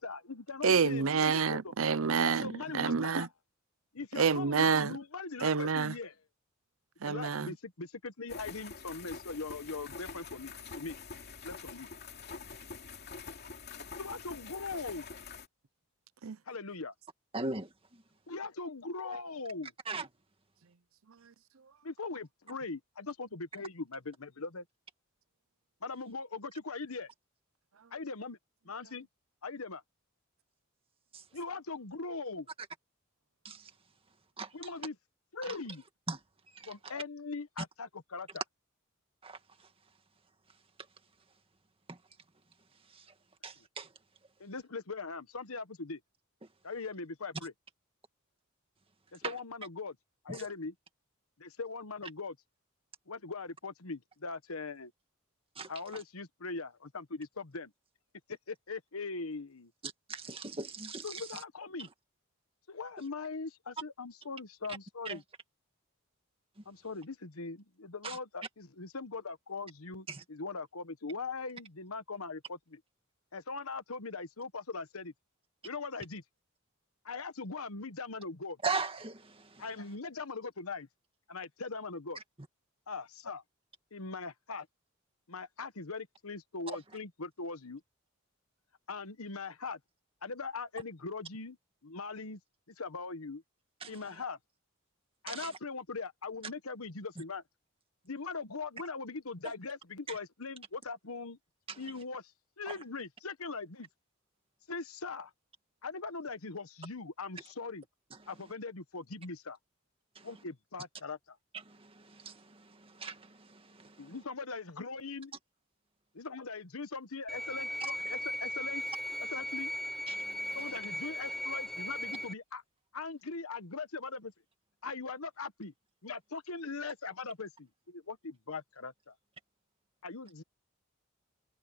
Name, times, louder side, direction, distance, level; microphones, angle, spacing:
voice 1, 0.0-1.6 2.2-3.3 4.0-6.1 7.0-11.0 11.4-11.9 14.0-15.1 16.5-16.9 18.3-19.7 21.8-24.6 25.8-27.1 27.9-28.4 28.6-29.1 29.4-29.8 31.3-32.5 34.5-34.9 35.3-35.8 36.7-38.4 44.4-46.0 46.6-47.5 49.1-49.9 50.2-50.7 51.4-52.3 53.1-54.9 55.7-57.7 58.3-59.7 61.0-61.9 62.7-65.2 66.6-72.8 73.3-75.1 75.6-76.2 77.0-78.6 79.6-80.9 81.3-82.2 82.9-83.4 83.9-84.7 85.3-87.8 88.9-89.8 90.2-91.6 91.8-92.4 92.7-93.4 93.9-94.4 95.2-97.4 98.0-101.4 101.8-102.2 102.6-103.9 104.7-105.3 105.8-107.8 108.3-109.6 110.2-111.4 114.0-115.3 116.1-118.8 119.2-119.7 120.5-122.6 122.9-124.3 124.8-125.7 126.0-129.1 130.0-130.4, left 4 dB, 85° left, 1.3 m, -40 dB
voice 2, 0.6-3.3 4.2-5.0 5.4-6.0 7.0-7.5 16.2-16.4 21.1-21.7 27.8-27.9, right 5 dB, 70° right, 0.7 m, -29 dB
sound 1, 8.3-15.5, left 5 dB, 50° left, 2.8 m, -46 dB
voice 3, 17.3-18.0 19.9-20.1 31.1-31.2 33.4-33.7 34.4-34.6 35.4-35.6 36.1-36.2 36.5-36.9 39.2-39.7 41.9-42.0 42.8-43.1 43.4-43.9 46.4-46.5 49.2-49.4 50.3-50.4 55.6-56.0 59.8-61.4 61.8-61.9 65.1-65.2 66.6-66.7 68.0-68.2 70.1-70.2 78.6-79.7 82.2-82.3 93.8-94.2 95.3-95.6 97.2-97.3 99.4-99.5 100.1-100.2 101.7-101.9 102.7-102.8 108.1-108.3 110.2-110.4 111.5-114.2 117.8-118.1 120.1-120.8, right 4 dB, 25° right, 1.9 m, -41 dB
sound 2, 117.3-122.3, left 1 dB, ahead, 0.6 m, -37 dB
head